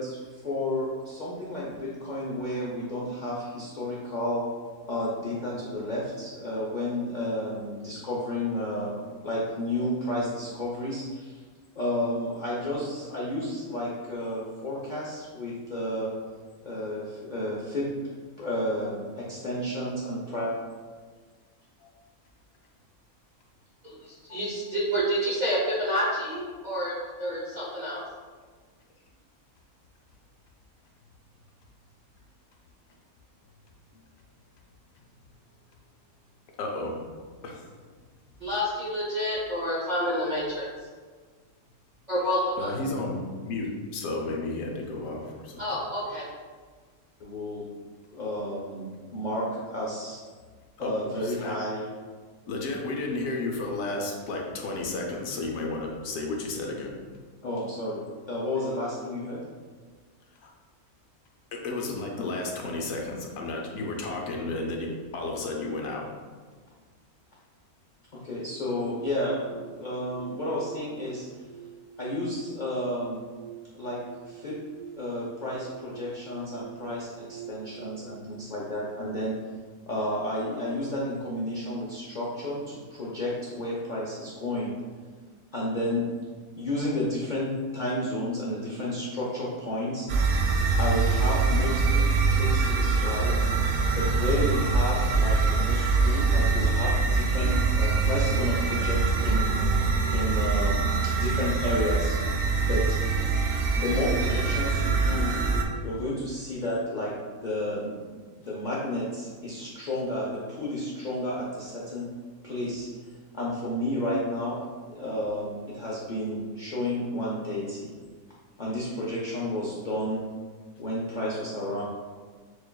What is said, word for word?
For something like Bitcoin, where we don't have historical uh, data to the left, uh, when um, discovering uh, like new price discoveries, um, I just I use like uh, forecasts with uh, uh, f- uh, Fib uh, extensions and price. You s- did, or did you say a Fibonacci or or something else? Lost you legit, or if I'm in the Matrix, or both of Nah, he's us? on mute, so maybe he had to go off or something. Oh, okay. Will um, mark as Oh, uh, you very snapped. high. Legit, we didn't hear you for the last like twenty seconds, so you might want to say what you said again. Oh, I'm sorry. Uh, what was the last thing you heard? It, it was in like the last twenty seconds. I'm not, you were talking and then you, all of a sudden you went out. Okay, so yeah, um, what I was saying is I use um, like Fib uh, price projections and price extensions and things like that, and then uh, I, I use that in combination with structure to project where price is going, and then using the different time zones and the different structure points, I will have multiple cases, right? But where we have like the most free, like we have different uh, price is going to project in in uh, different areas. But the more projections you do, you're going to see that like the the magnet is stronger, the pull is stronger at a certain place. And for me right now, um, it has been showing one thirty, and this projection was done when price was around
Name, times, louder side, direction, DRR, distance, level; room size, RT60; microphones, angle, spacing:
voice 1, 0.0-4.4 4.9-8.9 9.2-11.4 11.7-16.1 16.6-17.9 18.4-20.5 47.2-47.6 48.1-50.2 50.8-51.8 57.4-59.4 68.2-71.2 72.0-73.2 73.7-74.0 74.3-74.6 75.0-79.3 79.9-84.7 85.5-86.0 86.6-90.1 90.8-93.3 93.9-99.5 100.1-100.9 101.1-103.0 103.7-105.3 105.8-112.1 112.4-112.9 113.3-114.6 114.9-117.9 118.6-120.2 120.8-121.8, left 1 dB, 55° left, -6 dB, 0.5 m, -31 dB
voice 2, 23.8-26.9 27.2-28.0 38.4-40.6 42.1-42.7 45.6-46.2, equal, 40° right, -6 dB, 0.7 m, -28 dB
voice 3, 36.6-37.7 42.6-43.2 43.5-45.8 50.8-51.6 52.5-56.9 60.4-60.5 61.5-66.1, left 2 dB, 70° left, 0 dB, 1.0 m, -33 dB
sound 1, 68.7-79.7, right 10 dB, 40° left, 0.9 m, -47 dB
sound 2, 90.1-105.6, right 4 dB, 85° right, 1.1 m, -24 dB
6.7 x 2.3 x 2.2 m, 1.5 s
omnidirectional pair, 1.5 m